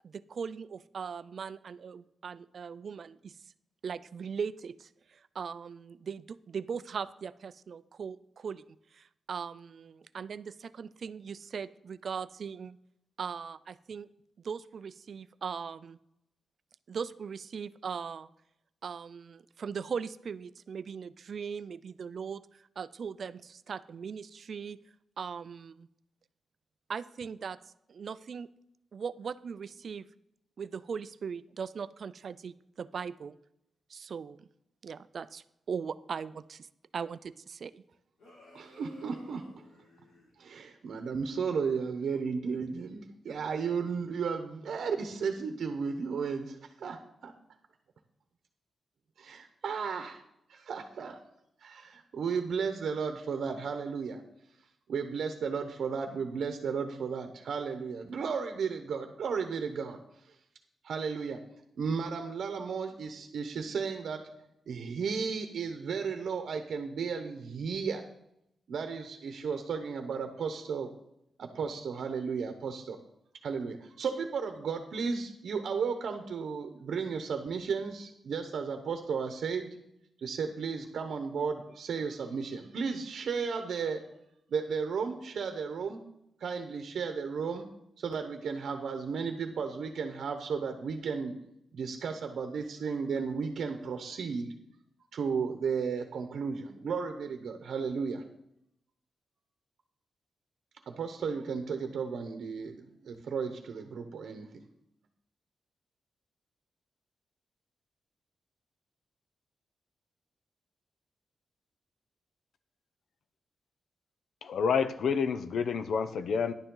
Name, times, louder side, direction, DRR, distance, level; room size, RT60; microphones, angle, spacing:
voice 1, 0.0-3.3 3.8-8.6 8.9-12.8 13.2-14.1 14.4-16.0 16.9-18.3 18.8-24.8 25.2-25.9 26.9-27.6 27.9-28.5 28.9-30.1 30.6-33.4 33.9-34.5 34.8-36.7 36.9-37.8, right 6 dB, 50° right, 16 dB, 0.3 m, -39 dB
sound 1, 38.2-40.3, left 1 dB, 85° left, 4.9 m, -57 dB
voice 2, 38.5-39.5 40.4-47.3 49.2-50.2 50.5-51.2 51.6-54.2 54.9-60.0 60.8-61.4 61.8-64.2 64.7-68.0 68.7-70.9 71.4-73.0 73.4-79.8 80.2-84.0 84.5-86.0 86.4-87.7 88.0-91.4 91.7-94.5 95.1-98.2 100.9-102.8 103.0-104.6, right 5 dB, 65° right, 6 dB, 0.9 m, -34 dB
voice 3, 114.4-116.5, left 6 dB, 70° left, 11 dB, 0.6 m, -29 dB
11.0 x 9.5 x 3.8 m, 0.80 s
wide cardioid pair, 165°, 0 cm